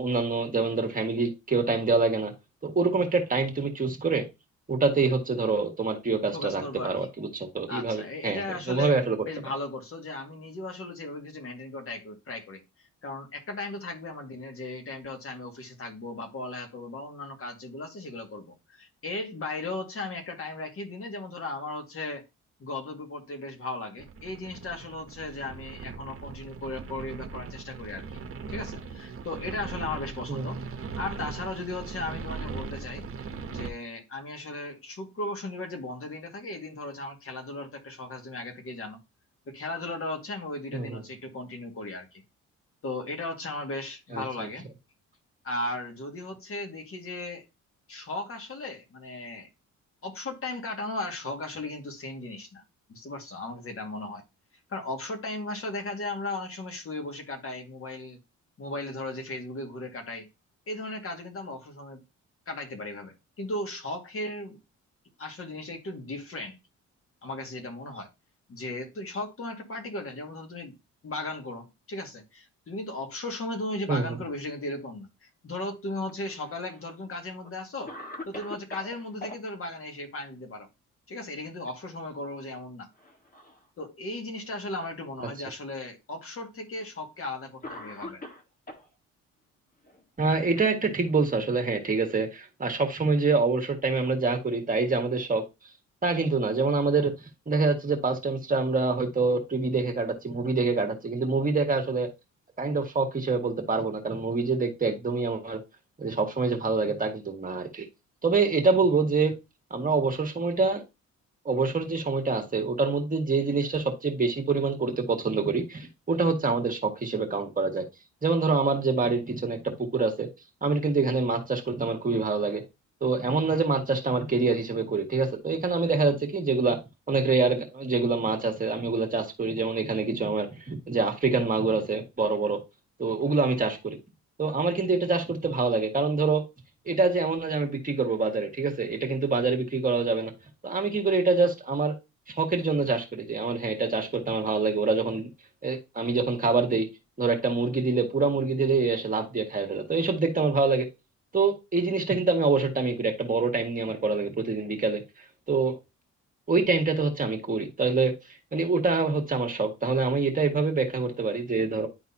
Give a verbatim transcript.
অন্যান্য যেমন ধরো ফ্যামিলিকেও টাইম দেওয়া লাগে না। তো ওরকম একটা টাইম তুমি চুজ করে ওটাতেই হচ্ছে ধরো তোমার প্রিয় কাজটা ফোকাস রাখতে করবো পারো আরকি। আর কি, বুঝছো? তো আচ্ছা, এইভাবে এ হ্যাঁ এটা হ্যাঁ আসলে ওভাবে আসলে বেশ করতে পারো। ভালো করছো যে আমি নিজেও আসলে যেভাবে কিছু মেইনটেইন করার ট্রাই করি ট্রাই করি। কারণ একটা টাইম তো থাকবে আমার দিনের যে এই টাইমটা হচ্ছে আমি অফিসে থাকবো বা পড়ালেখা করবো বা অন্যান্য কাজ যেগুলো আছে সেগুলো করব। এর বাইরেও হচ্ছে আমি একটা টাইম রাখি দিনে, যেমন ধরো আমার হচ্ছে গল্প বই পড়তে বেশ ভালো লাগে। এই জিনিসটা আসলে হচ্ছে যে আমি এখনো কন্টিনিউ করে পড়ি বা করার চেষ্টা করি আরকি। ঠিক আছে? তো এটা আসলে আমার বেশ পছন্দ। হুম। আর তাছাড়াও যদি হচ্ছে আমি তোমাকে বলতে চাই যে আমি আসলে শুক্র ও শনিবার যে বন্ধের দিনটা থাকে এই দিন ধরো হচ্ছে আমার খেলাধুলার তো একটা শখ আছে, তুমি আগে থেকেই জানো। তো খেলাধুলাটা হচ্ছে আমি ওই দুইটা হুম দিন হুম। হচ্ছে একটু কন্টিনিউ করি আরকি। তো এটা হচ্ছে আমার বেশ ভালো আচ্ছা লাগে। আচ্ছা। আর যদি হচ্ছে দেখি যে শখ আসলে মানে অবসর টাইম কাটানো আর শখ আসলে কিন্তু সেম জিনিস না। বুঝতে পারছো? আমার কাছে এটা মনে হয়। কারণ অবসর টাইম আসলে দেখা যায় আমরা অনেক সময় শুয়ে বসে কাটাই। মোবাইল মোবাইলে ধরো যে Facebook এ ঘুরে কাটাই। এই ধরনের কাজও কিন্তু আমরা অবসর সময় কাটাইতে পারি এভাবে। কিন্তু শখের আসল জিনিসটা একটু ডিফারেন্ট। আমার কাছে যেটা মনে হয় যে তুই শখ তোমার একটা পার্টিকুলার টাইম, যেমন ধরো তুমি বাগান করো। ঠিক আছে? তুমি কিন্তু অবসর সময় তুমি যে হুম বাগান হুম। করো বিষয়টা কিন্তু এরকম না। ধরো তুমি হচ্ছে সকালে ধরো তুমি কাজের মধ্যে আছো, তো তুমি হচ্ছে কাজের মধ্যে থেকে ধরো বাগানে এসে পানি দিতে পারো। ঠিক আছে? এটা কিন্তু অবসর সময় করো যে এমন না। তো এই জিনিসটা আসলে আমার একটু মনে হয় যে আচ্ছা। আসলে অবসর থেকে শখকে আলাদা করতে হবে এভাবে। আহ, এটা একটা ঠিক বলছো আসলে, হ্যাঁ ঠিক আছে। আর সব সময় যে অবসর টাইমে আমরা যা করি তাই যে আমাদের শখ, তা কিন্তু না। যেমন আমাদের দেখা যাচ্ছে যে পাঁচ টাইমসটা আমরা হয়তো টিভি দেখে কাটাচ্ছি, মুভি দেখে কাটাচ্ছি, কিন্তু মুভি দেখা আসলে কাইন্ড অফ শখ হিসেবে বলতে পারবো না, কারণ মুভি যে দেখতে একদমই আমার সব সময় যে ভালো লাগে তা কিন্তু না আর কি। তবে এটা বলবো যে আমরা অবসর সময়টা, অবসর যে সময়টা আছে ওটার মধ্যে যে জিনিসটা সবচেয়ে বেশি পরিমাণ করতে পছন্দ করি ওটা হচ্ছে আমাদের শখ হিসেবে কাউন্ট করা যায়। যেমন ধরো আমার যে বাড়ির পিছনে একটা পুকুর আছে, আমি কিন্তু এখানে মাছ চাষ করতে আমার খুবই ভালো লাগে। তো এমন না যে মাছ চাষটা আমার কেরিয়ার হিসেবে করি, ঠিক আছে। তো এখানে আমি দেখা যাচ্ছে কি যেগুলা অনেক রেয়ার যেগুলা মাছ আছে আমি ওগুলা চাষ করি। যেমন এখানে কিছু আমার যে আফ্রিকান মাগুর আছে বড় বড়, তো ওগুলো আমি চাষ করি। তো আমার কিন্তু এটা চাষ করতে ভালো লাগে, কারণ ধরো এটা যে এমন না যে আমি বিক্রি করবো বাজারে, ঠিক আছে, এটা কিন্তু বাজারে বিক্রি করা যাবে না। তো আমি কি করি, এটা জাস্ট আমার শখের জন্য চাষ করি, যে আমার হ্যাঁ এটা চাষ করতে আমার ভালো লাগে। ওরা যখন এ, আমি যখন খাবার দেই, ধরো একটা মুরগি দিলে, পুরা মুরগি দিলে এ এসে লাফ দিয়ে খায় ফেলে, তো এইসব দেখতে আমার ভালো লাগে। তো এই জিনিসটা কিন্তু আমি অবসর টাইমে করি, একটা বড় টাইম নিয়ে আমার করা লাগে প্রতিদিন বিকালে। তো ওই টাইমটাতে হচ্ছে আমি করি, তাহলে মানে ওটা হচ্ছে আমার শখ। তাহলে আমি এটা এভাবে ব্যাখ্যা করতে পারি যে ধরো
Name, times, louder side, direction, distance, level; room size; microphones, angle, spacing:
voice 1, 0.0-2.3 2.6-4.2 4.7-8.4 8.7-9.2 30.3-30.5 40.7-41.0 44.1-44.5 73.9-74.2 90.2-95.5 96.0-97.1 97.5-102.1 102.6-105.6 106.0-107.9 108.2-109.3 109.7-110.8 111.5-117.9 118.2-120.3 120.6-122.6 123.0-126.8 127.1-132.6 133.0-134.0 134.4-136.4 136.9-140.3 140.6-141.9 142.3-145.3 145.6-146.9 147.2-150.9 151.3-155.0 155.5-155.8 156.5-158.2 158.5-161.9, right 4 dB, 30° right, 1.8 m, -26 dB
voice 2, 6.3-6.9 7.7-9.0 9.2-12.6 13.0-22.2 22.6-28.2 28.5-30.6 31.0-33.1 33.5-39.0 39.5-42.2 42.8-44.7 45.4-47.5 47.9-49.5 50.0-52.6 52.9-54.2 54.7-58.2 58.6-60.3 60.7-62.0 62.5-64.6 65.2-66.6 67.2-68.1 68.5-70.7 71.0-77.9 78.3-80.7 81.1-82.9 83.8-88.2, left 2 dB, 45° left, 2.1 m, -36 dB
sound 1, 24.0-33.7, right 5 dB, 45° right, 1.1 m, -39 dB
Cough, 76.0-76.9 77.4-77.5 77.9-79.4 81.3-81.7 82.0-82.1 82.9-83.6 84.4-84.5 85.6-85.7 86.8-87.0 87.6-88.9 89.8-91.3, left 1 dB, 30° left, 1.7 m, -43 dB
11.0 x 3.9 x 2.9 m
cardioid pair, 90°, 30 cm